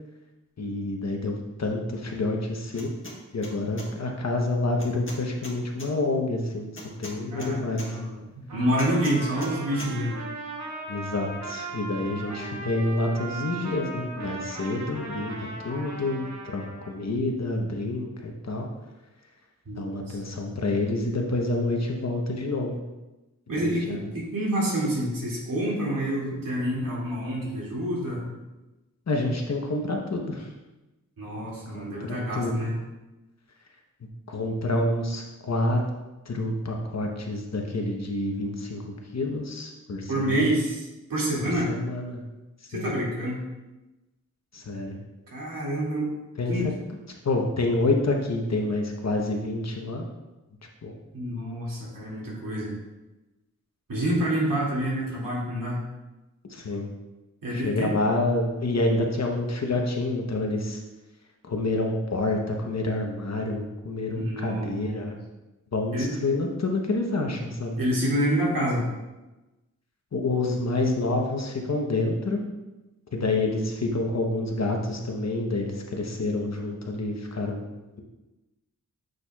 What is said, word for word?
E daí deu tanto filhote assim, e agora a casa lá virou praticamente uma O N G, assim, só tem animais. Não mora ninguém, só os bichos mesmo. Exato, e daí a gente fica indo lá todos os dias, né? Mais cedo, limpa tudo, troca comida, brinca e tal, dá uma atenção pra eles e depois à noite volta de novo. Mas Daí já. e, e com ração, assim, vocês compram? Aí tem alguma O N G que ajuda? A gente tem que comprar tudo, Nossa, mano, deve comprar dar gasto, tudo. né? Comprar uns quatro pacotes daquele de vinte e cinco quilos por Por semana. mês? Por Por semana? semana, Você tá sim, brincando? sério. Caramba, Pensa, que... tipo, tem oito aqui, tem mais quase vinte lá. Tipo, Nossa, cara, é muita coisa. Imagina pra limpar também, né? Trabalho que não dá. sim. É, de- Chega tem... lá e ainda tinha muito filhotinho, então eles comeram porta, comeram armário, comeram Nossa. cadeira, vão Ele- destruindo tudo que eles acham, sabe? Eles ficam dentro da casa. Os mais novos ficam dentro, que daí eles ficam com alguns gatos também, daí eles cresceram junto ali, ficaram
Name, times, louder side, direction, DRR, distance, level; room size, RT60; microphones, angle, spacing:
voice 1, 0.6-2.9 3.3-8.0 10.9-18.7 19.8-22.8 23.6-24.0 29.1-30.5 31.7-32.7 34.3-35.8 36.3-38.8 39.1-40.6 41.7-42.2 42.6-42.9 44.5-44.9 46.4-46.7 47.2-50.1 50.8-50.9 56.5-56.9 57.5-60.8 61.4-65.2 65.7-67.8 70.1-72.4 73.1-77.7, left 2 dB, 55° left, 1 dB, 0.9 m, -28 dB
sound 1, 2.7-3.2 3.4-3.9 4.8-5.9 6.8-7.9 8.8-9.5 9.8-9.9, left 1 dB, 40° left, 1.5 m, -40 dB
voice 2, 7.2-10.2 12.0-12.6 19.7-20.2 23.5-28.4 31.2-32.8 40.1-41.7 42.7-43.5 45.3-46.1 46.5-46.7 51.1-52.7 53.9-55.9 57.4-58.0 64.1-65.1 65.9-66.1 67.8-68.9, right 1 dB, 85° right, -5 dB, 2.2 m, -28 dB
Trumpet, 8.5-16.9, right 2 dB, 55° right, 1.1 m, -38 dB
8.7 x 6.3 x 2.3 m, 1.0 s
wide cardioid pair, 130°, 33 cm